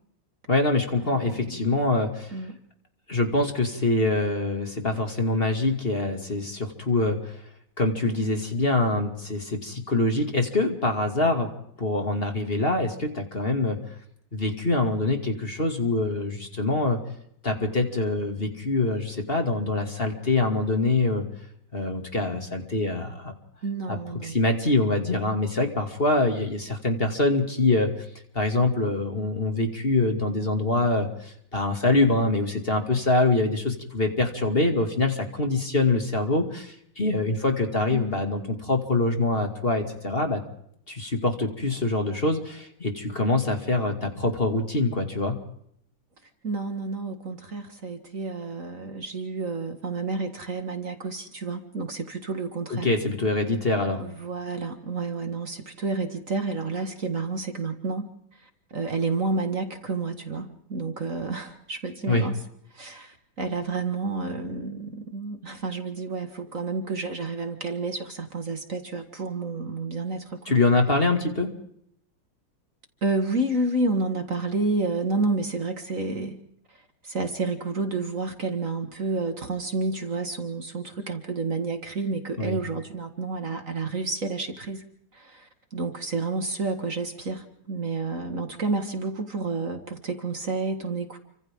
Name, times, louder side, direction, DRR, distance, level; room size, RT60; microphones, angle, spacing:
voice 1, 0.5-2.4 3.1-7.4 7.8-11.5 11.8-13.8 14.3-17.0 17.4-21.3 21.7-23.3 23.9-27.9 28.3-40.4 40.9-45.4 52.7-54.0 62.0-62.3 70.5-71.5 82.4-82.6, left 2 dB, 30° left, 4 dB, 2.7 m, -24 dB
voice 2, 1.0-1.6 2.3-2.6 23.6-24.4 37.9-38.5 46.4-52.9 54.0-62.4 62.7-70.6 73.0-76.4 77.0-84.9 85.1-91.2, right 3 dB, 45° right, 7 dB, 2.2 m, -30 dB
29.5 x 25.5 x 3.8 m, 0.70 s
omnidirectional pair, 2.0 m